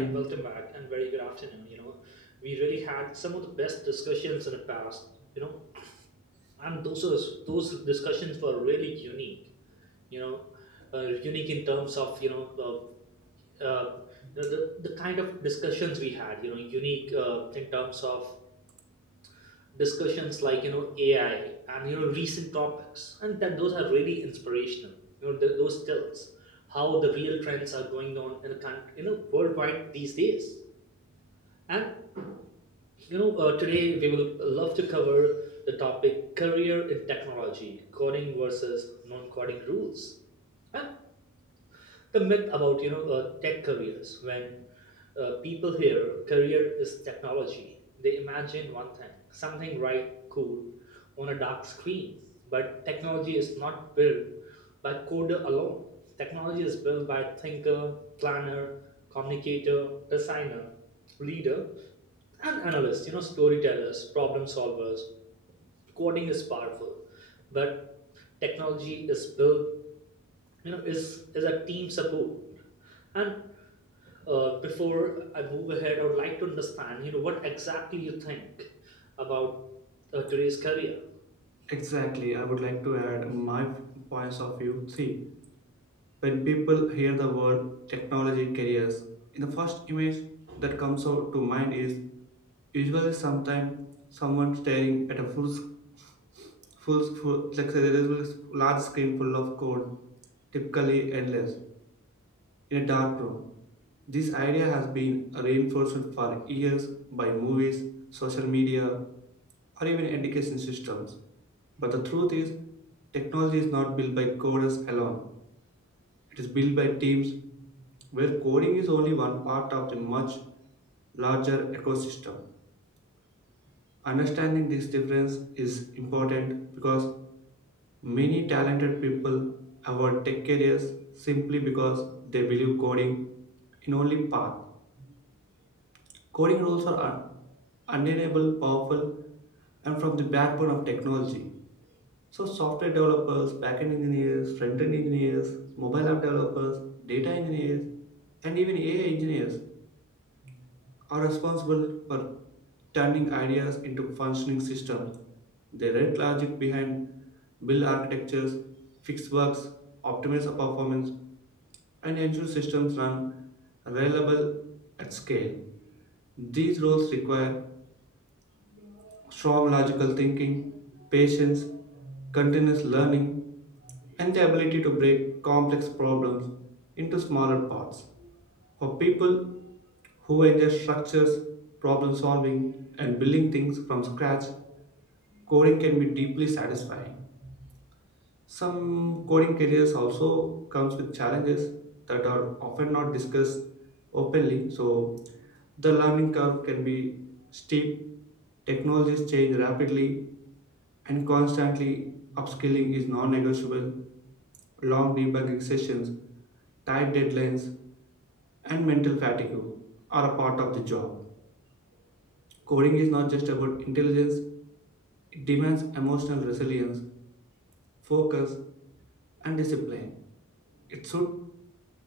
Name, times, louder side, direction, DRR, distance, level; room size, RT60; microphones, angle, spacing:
voice 1, 0.0-5.0 5.4-5.9 6.6-9.3 10.1-10.4 10.9-12.8 13.6-14.0 14.4-18.3 19.3-24.9 25.2-26.3 26.7-30.5 31.7-32.4 33.0-40.1 40.7-40.9 41.7-44.5 45.2-47.7 48.0-50.6 50.9-52.1 52.5-54.6 54.8-55.8 56.2-58.7 59.1-60.7 61.2-61.7 62.4-65.1 66.0-67.8 68.4-69.7 70.6-72.3 72.8-73.4 74.2-79.5 80.1-81.0, right 3 dB, 35° right, -1 dB, 0.5 m, -30 dB
voice 2, 81.7-83.7 84.1-85.1 86.2-87.6 87.9-89.0 89.3-90.2 90.5-91.9 92.7-93.7 94.1-95.6 96.4-96.5 96.8-99.8 100.5-101.5 102.7-103.4 104.1-106.9 107.1-107.8 108.1-109.0 109.8-111.0 111.8-112.5 113.1-115.2 116.4-117.3 118.1-120.4 121.1-122.4 124.0-127.1 128.0-129.5 129.8-130.9 131.2-133.1 133.8-134.5 136.3-137.4 137.9-139.1 139.8-141.5 142.4-145.5 145.8-146.8 147.0-147.8 148.4-149.5 150.4-150.5 151.1-152.2 152.9-155.1 155.7-156.9 157.6-158.5 159.0-159.7 160.0-161.1 162.0-163.2 163.9-164.5 165.0-165.6 166.4-167.6 168.6-170.6 171.1-173.4 173.8-176.4 177.0-178.3 178.8-179.4 180.2-181.4 181.8-184.7 185.3-187.5 188.5-191.7 192.1-193.5 194.1-195.1 195.8-197.1 197.7-197.9 198.7-200.2 201.0-202.0 202.3-203.9 204.8-206.1 206.9-207.7 208.6-209.7 210.1-211.2 212.7-214.4 215.3-217.0 218.1-218.5 219.4-220.1 220.9-221.2, right 2 dB, 50° right, 2 dB, 1.2 m, -26 dB
7.6 x 3.6 x 4.1 m, 0.76 s
head